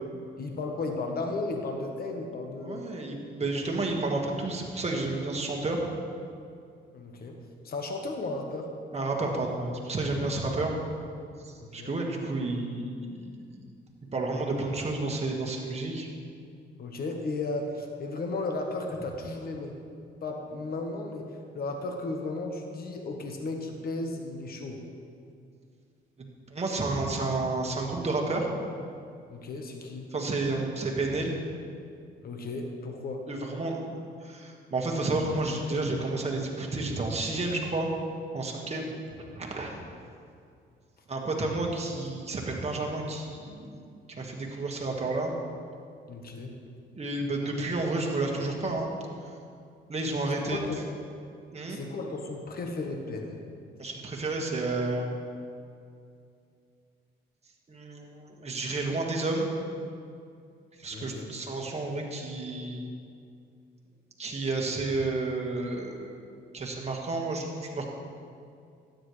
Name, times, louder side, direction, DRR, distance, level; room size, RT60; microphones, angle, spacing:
voice 1, 0.4-2.8 3.5-3.6 6.9-7.4 7.6-8.7 11.6-11.9 16.8-19.8 20.2-21.3 21.5-24.8 29.3-30.1 32.2-33.2 46.1-46.5 50.5-50.8 51.7-53.4 60.9-61.3, left 2 dB, 50° left, 3 dB, 1.3 m, -34 dB
voice 2, 2.6-5.8 8.9-10.7 11.4-13.4 14.1-16.1 26.2-28.5 30.1-31.3 33.3-33.8 34.2-37.9 38.3-38.9 39.3-39.8 41.1-45.3 46.9-48.9 49.9-50.6 51.5-51.8 53.8-55.1 57.7-59.5 60.8-62.8 64.2-66.1 66.5-67.9, right 2 dB, 35° right, 0 dB, 1.7 m, -31 dB
12.5 x 9.4 x 3.3 m, 2.4 s
cardioid pair, 90°, 20 cm